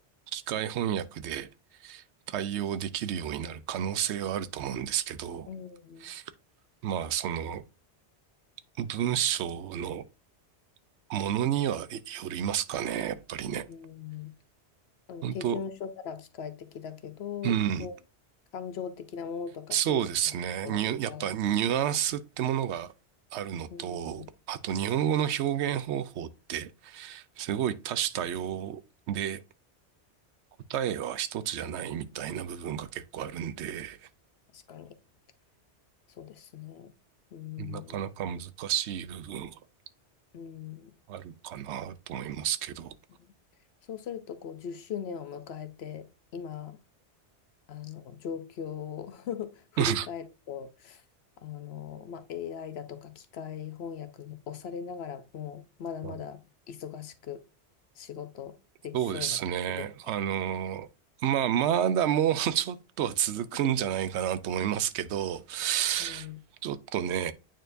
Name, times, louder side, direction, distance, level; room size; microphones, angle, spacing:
voice 1, 0.3-1.5 1.8-5.5 6.0-6.2 6.8-7.6 8.8-10.0 11.1-13.7 15.2-15.6 17.4-17.9 19.7-22.9 23.3-28.8 29.1-29.4 30.7-34.0 37.6-39.6 41.1-42.9 49.8-50.1 56.0-56.2 58.9-60.9 61.2-66.3 66.6-67.3, right 10 dB, 80° right, 0.9 m, -30 dB
voice 2, 5.5-6.1 13.7-14.3 15.1-18.0 18.5-20.0 20.6-21.4 23.7-24.3 34.5-34.9 36.1-36.9 37.3-38.1 40.3-40.9 43.9-46.8 47.7-51.0 51.4-56.4 56.7-57.4 58.0-58.5 58.8-59.4 59.7-59.9 63.6-63.7 66.0-66.4, left 7 dB, 70° left, 0.9 m, -39 dB
9.1 x 4.4 x 2.6 m
omnidirectional pair, 1.2 m